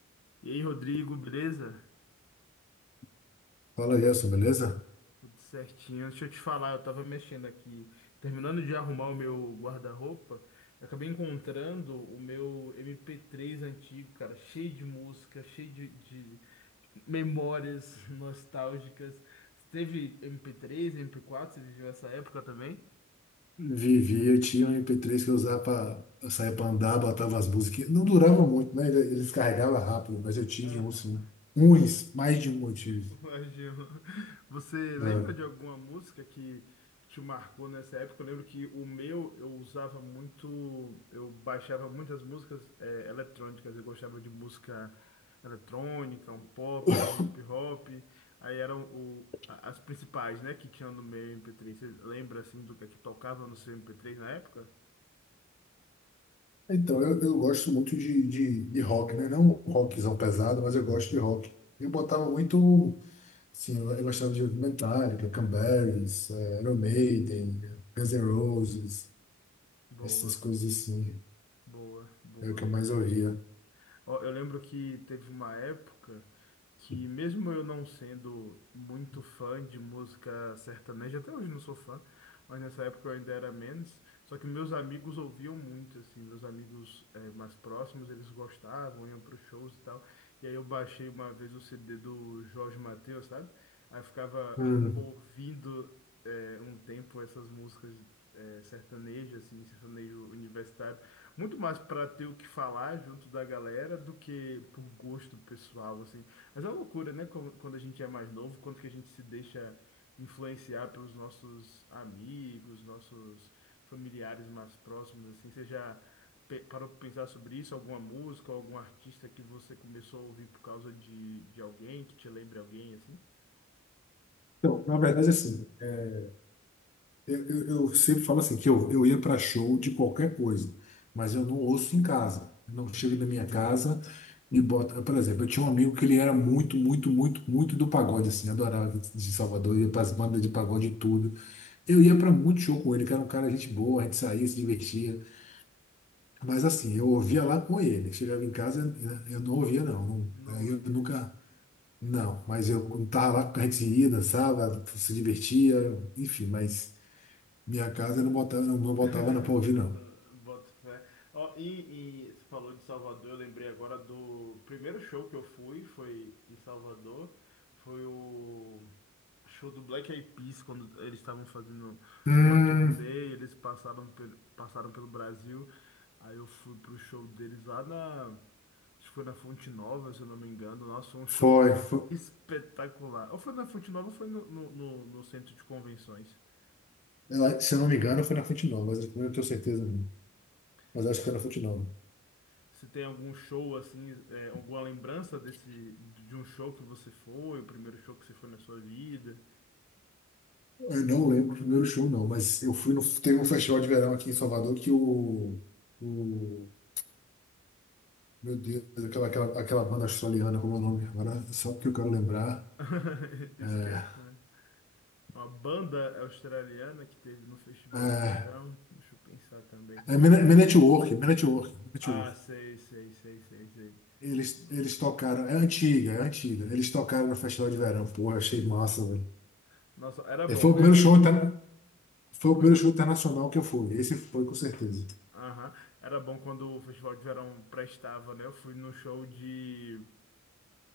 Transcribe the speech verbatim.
E aí, Rodrigo, beleza? Fala aí, essa beleza? Tudo certinho. Deixa eu te falar, eu tava mexendo aqui, terminando de arrumar o meu guarda-roupa, eu acabei encontrando o meu M P três antigo, cara, cheio de música, cheio de, de memórias nostálgicas. Você teve M P três, M P quatro, você viveu essa época também? Vivi, eu tinha um M P três que eu usava para sair para andar, botava as músicas. Não durava muito, né? Ele, ele descarregava rápido, mas eu tive um Aham. sim. Uns, mais de um eu tive. Imagino. Você lembra de É. alguma música que te marcou nessa época? Eu lembro que o meu eu usava muito, eu baixava muitas músicas é, eletrônicas. Eu gostava de música eletrônica, um pop, um hip hop. Aí eram o, a- as principais, né, que tinham no meu M P três. Você lembra assim do que, é que tocava no seu M P três na época? Então, eu, eu gosto muito de, de, de rock, né? Não um rockzão pesado, mas eu gosto de rock. Eu botava muito, sim, eu, eu gostava de Metallica, Cranberries, eh, Iron Maiden, Guns N' Roses, essas Boa, coisas assim. boa, É o que boa. eu mais ouvia. Ó, eu lembro que teve uma época que mesmo eu não sendo muito fã de música sertaneja, até hoje não sou fã, mas nessa época eu ainda era menos, só que meus amigos ouviam muito, assim, meus amigos eh, mais próximos, eles gostavam, iam pros shows e tal, e aí eu baixei uma vez o C D do Jorge Mateus, sabe? Aí eu ficava Hum. ouvindo eh, um tempo essas músicas eh, sertanejas, assim, sertanejo universitário, muito mais para ter o que falar junto da galera do que por gosto pessoal, assim. Mas é uma loucura, né? Como- Quando a gente é mais novo, quanto que a gente se deixa influenciar pelos nossos amigos, nossos familiares mais próximos, assim. Você já pe- parou para pensar sobre isso? Alguma música, algum artista que você começou a ouvir por causa de, de alguém, que te lembre alguém, assim? Então, na verdade, assim, Eu, eu, eu sempre falo assim, que eu, eu ia para show de qualquer coisa, mas eu não ouço em casa. Eu não chego na minha casa e boto. Por exemplo, eu tinha um amigo que ele era muito, muito, muito, muito do pagode, assim, adorava de Salvador, ia para as bandas de pagode e tudo. Eu ia para muito show com ele, que era um cara gente boa, a gente saía, se divertia. Mas assim, eu ouvia lá com ele. Chegava em casa, eu não ouvia, não. Não- Não aí eu ouvia. nunca. Não, mas eu quando tava lá, a gente ia, dançava, se divertia, enfim, mas. Minha casa eu não botava, não, não botava na pra ouvir, não. Boto fé. Ó, e, e você falou de Salvador, eu lembrei agora do primeiro show que eu fui, foi em Salvador, foi o show do Black Eyed Peas, quando eles estavam fazendo uma Hum, turnê, eles passaram, pe- passaram pelo Brasil, aí eu fui pro show deles lá na, acho que foi na Fonte Nova, se eu não me engano, nossa, foi um show foi, foi. espetacular. Ou foi na Fonte Nova ou foi no, no, no- no centro de convenções? Ela, se eu não me engano, foi na Fonte Nova, mas eu não tenho certeza, não. Mas acho que foi na Fonte Nova. Se tem algum show, assim, é, alguma lembrança desse, de um show que você foi, o primeiro show que você foi na sua vida? Eu não lembro o primeiro show, não, mas eu fui no. Teve um festival de verão aqui em Salvador que o. o meu Deus, aquela, aquela, aquela banda australiana, como é o nome? Agora, só porque eu quero lembrar. Esquece, né? Uma banda australiana que teve no Festival de É, Verão, deixa eu pensar também. é Men Men at Work, Men at Work, Men at Ah, Work. sei, sei, sei, sei, sei. Eles, eles tocaram, é antiga, é antiga. Eles tocaram no Festival de Verão. Porra, achei massa, velho. Nossa, era É, bom. foi o primeiro show, inter- foi o primeiro show internacional que eu fui. Esse foi com certeza. Aham. Era bom quando o Festival de Verão prestava, né? Eu fui no show de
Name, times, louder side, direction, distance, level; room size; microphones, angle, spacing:
voice 1, 0.4-1.8 5.2-16.7 16.9-22.8 30.6-31.3 33.1-36.6 37.1-54.7 69.9-70.4 71.7-73.0 73.8-76.5 76.8-95.9 96.2-109.8 110.2-123.2 133.0-133.6 150.3-151.0 159.0-167.4 167.8-168.9 169.4-172.6 172.9-178.4 179.0-181.6 182.1-186.3 191.3-191.4 192.7-199.4 212.8-214.6 215.3-220.1 222.0-224.0 224.6-224.7 229.7-231.0 232.6-232.7 235.3-240.1, left 4 dB, 75° left, 0.7 m, -41 dB
voice 2, 3.8-4.8 23.6-31.2 31.6-33.1 35.0-35.3 46.9-47.3 56.7-61.5 61.8-63.0 63.5-69.0 70.0-71.2 72.4-73.4 76.9-77.0 94.6-95.0 124.6-126.3 127.3-145.6 146.4-151.3 152.0-156.9 157.7-160.0 172.3-173.0 181.3-182.1 187.3-190.0 190.9-191.9 200.8-205.6 206.0-206.7 208.4-212.6 213.6-214.1 217.9-218.5 220.1-222.2 224.2-229.2 230.5-231.6 232.4-235.1, left 4 dB, 35° left, 0.4 m, -26 dB
19.5 x 7.0 x 3.4 m
head